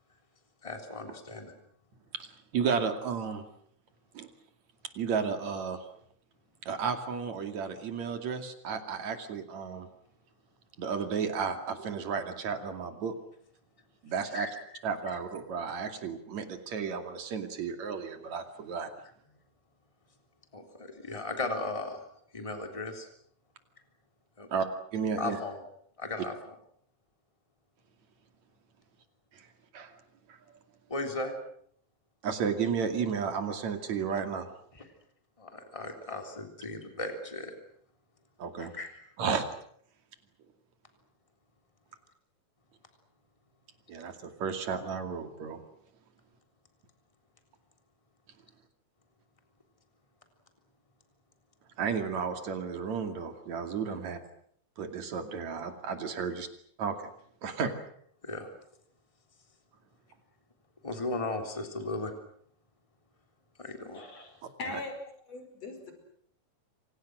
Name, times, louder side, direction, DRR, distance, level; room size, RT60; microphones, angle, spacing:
voice 1, 0.6-1.5 14.3-14.5 20.5-22.0 22.3-23.1 24.4-24.5 25.2-25.6 26.0-26.4 30.9-31.3 34.7-34.8 35.4-37.5 38.6-38.9 58.2-58.5 60.8-62.1 63.6-64.0, left 2 dB, 10° left, 4 dB, 3.4 m, -36 dB
voice 2, 2.1-3.4 4.2-4.3 5.0-5.8 6.6-9.9 10.8-13.2 14.0-14.5 14.8-18.9 24.5-24.7 24.9-25.4 29.4-29.5 29.7-29.9 32.2-34.5 38.4-38.7 39.2-39.4 43.9-45.6 51.8-54.2 54.8-56.5 56.8-57.0 57.4-57.7 64.7-64.8, right 6 dB, 70° right, 7 dB, 3.8 m, -33 dB
voice 3, 63.9-65.0 65.3-65.9, left 3 dB, 60° left, 6 dB, 6.3 m, -41 dB
29.0 x 25.5 x 6.4 m, 0.65 s
omnidirectional pair, 3.4 m